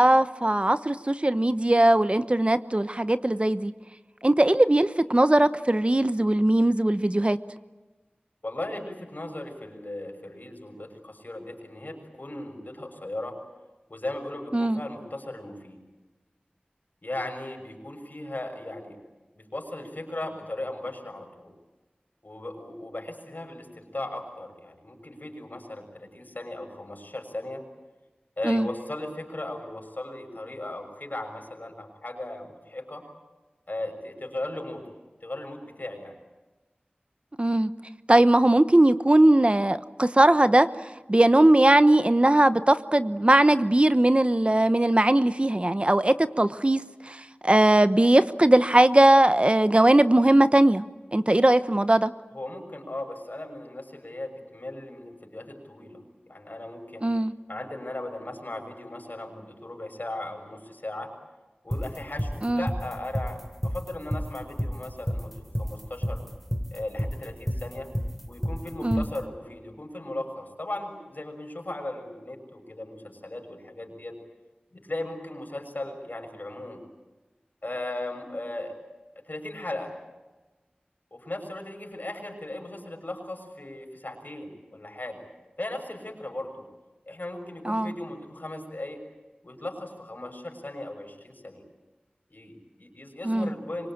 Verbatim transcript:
آه، في عصر السوشيال ميديا والإنترنت والحاجات اللي زي دي، أنت إيه اللي بيلفت نظرك في الreels والmemes والفيديوهات؟ والله اللي بيلفت نظري في ال في الreels والفيديوهات القصيرة ديّة إن هي بتكون مدتها قصيرة، وزي ما بيقولوا بيكون فيها إمم. المختصر المفيد، يعني بيكون فيها يعني بتوصّل الفكرة بطريقة مباشرة على طول، وب وباحس فيها بالاستمتاع أكتر، يعني ممكن فيديو مثلًا ثلاثين ثانية أو خمستاشر ثانية آآ إمم. يوصّل لي فكرة أو يوصّل لي طريقة أو خدعة مثلًا أو حاجة مضحكة آآ ت تغيّر لي مودي، تغيّر لي الmood بتاعي يعني. إمم. طيب ما هو ممكن يكون آه، قصارها ده بيَنُم يعني إنها بتفقد معنى كبير من ال من المعاني اللي فيها، يعني أوقات التلخيص آآ بيفقد الحاجة آآ جوانب مهمة تانية، أنت إيه رأيك في الموضوع ده؟ هو ممكن آه، بس أنا من الناس اللي هي بتمِل من الفيديوهات الطويلة، يعني أنا ممكن إمم. عندي إن أنا بدل ما أسمع فيديو مثلًا مدته ربع ساعة أو نُص ساعة ويبقى فيه حشو، لأ، إمم. أنا بافضّل إن أنا أسمع فيديو مثلًا مدته خمستاشر آآ لحد ثلاثين ثانية ويكون فيه المختصر إمم. المفيد، يكون فيه الملخص. طبعًا زي ما بنشوفها على النت وكده المسلسلات والحاجات ديّة، بتلاقي ممكن مسلسل يعني في العموم آمم آآ ثلاثين حلقة. وفي نفس الوقت تيجي في الآخر تلاقي المسلسل اتلخّص في في ساعتين والّا حاجة، فهي نفس الفكرة برضه، إحنا ممكن يكون آه. فيديو مدته خمس دقايق ويتلخّص في خمستاشر ثانية أو عشرين ثانية، ي ي يظ يظهر إمم. الpoint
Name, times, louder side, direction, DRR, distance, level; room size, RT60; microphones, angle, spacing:
voice 1, 0.0-3.7 4.2-7.4 14.5-14.8 28.4-28.7 37.4-37.7 38.1-40.7 41.1-50.8 51.1-52.1 57.0-57.3 62.4-62.7 68.8-69.0 87.6-87.9 93.2-93.5, right 1 dB, 35° right, 12 dB, 1.0 m, -20 dB
voice 2, 8.4-13.4 13.9-15.8 17.0-19.0 19.3-21.5 22.2-27.6 28.4-33.0 33.7-34.9 35.2-36.1 52.3-56.0 56.3-57.1 57.5-61.1 61.6-66.2 66.7-67.9 68.3-74.2 74.7-76.8 77.6-78.7 79.3-80.0 81.1-85.2 85.6-86.6 87.1-89.0 89.4-91.6 92.3-93.9, left 1 dB, 60° left, 3 dB, 6.6 m, -37 dB
sound 1, 61.7-69.2, equal, ahead, 3.2 m, -30 dB
25.5 x 24.0 x 8.9 m, 1.2 s
wide cardioid pair, 45°, 3 cm